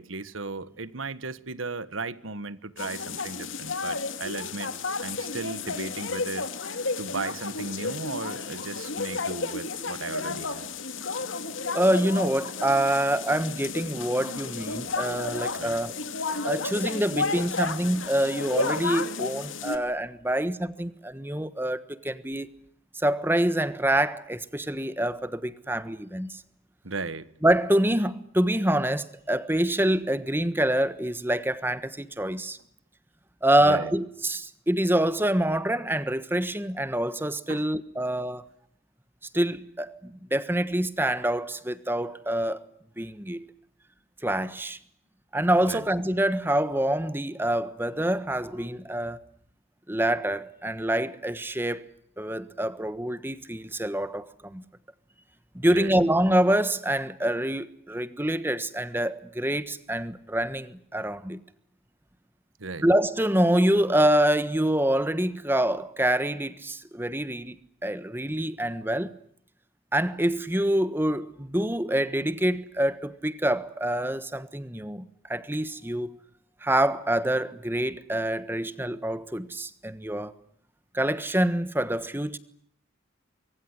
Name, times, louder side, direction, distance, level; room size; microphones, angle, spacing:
voice 1, 0.0-4.7 5.0-6.5 7.0-10.7 15.6-15.8 20.4-20.5 26.8-27.3 33.6-33.9 37.5-37.7 45.6-45.9 55.6-56.0 62.6-62.9, right 3 dB, 85° right, 1.5 m, -36 dB
sound 1, 2.8-19.8, left 4 dB, 85° left, 2.6 m, -32 dB
voice 2, 11.7-15.9 16.4-22.5 22.9-26.4 27.4-32.6 33.4-38.5 39.3-42.6 43.0-43.5 44.2-44.8 45.3-49.2 49.9-51.9 52.2-54.6 55.5-61.4 62.8-67.5 67.8-69.2 69.9-76.1 76.6-80.3 80.9-82.4, right 1 dB, 10° right, 1.3 m, -26 dB
25.0 x 23.0 x 9.9 m
head